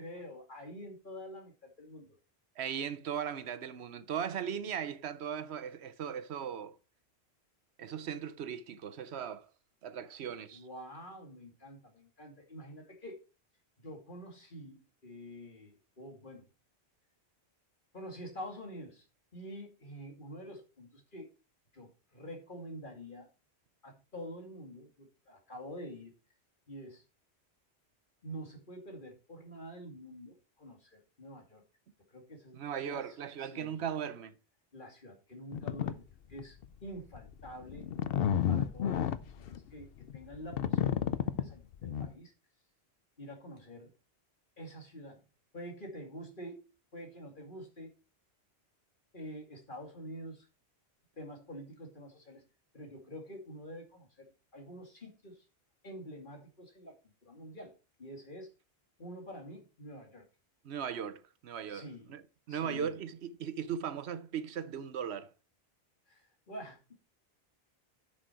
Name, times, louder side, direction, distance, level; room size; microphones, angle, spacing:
voice 1, 0.0-2.2 10.5-13.2 13.8-16.5 17.9-19.0 19.3-21.3 21.7-23.3 23.8-26.1 26.7-27.0 28.2-31.6 32.1-33.8 34.7-36.0 36.3-37.9 38.5-42.3 43.2-43.9 44.6-45.2 45.5-46.6 46.9-47.9 49.1-50.5 51.2-52.4 52.7-55.4 55.8-57.7 58.0-58.5 59.0-60.3 61.7-62.2 62.5-63.0 66.1-66.9, equal, 50° left, 2.5 m, -47 dB
voice 2, 2.6-6.7 7.8-9.5 9.8-10.6 32.5-34.3 60.6-62.2 62.5-65.3, right 8 dB, 80° right, 1.0 m, -38 dB
sound 1, 35.5-35.9 36.4-36.7 37.1-42.1, left 9 dB, 65° left, 0.8 m, -31 dB
8.3 x 6.5 x 4.5 m
omnidirectional pair, 1.1 m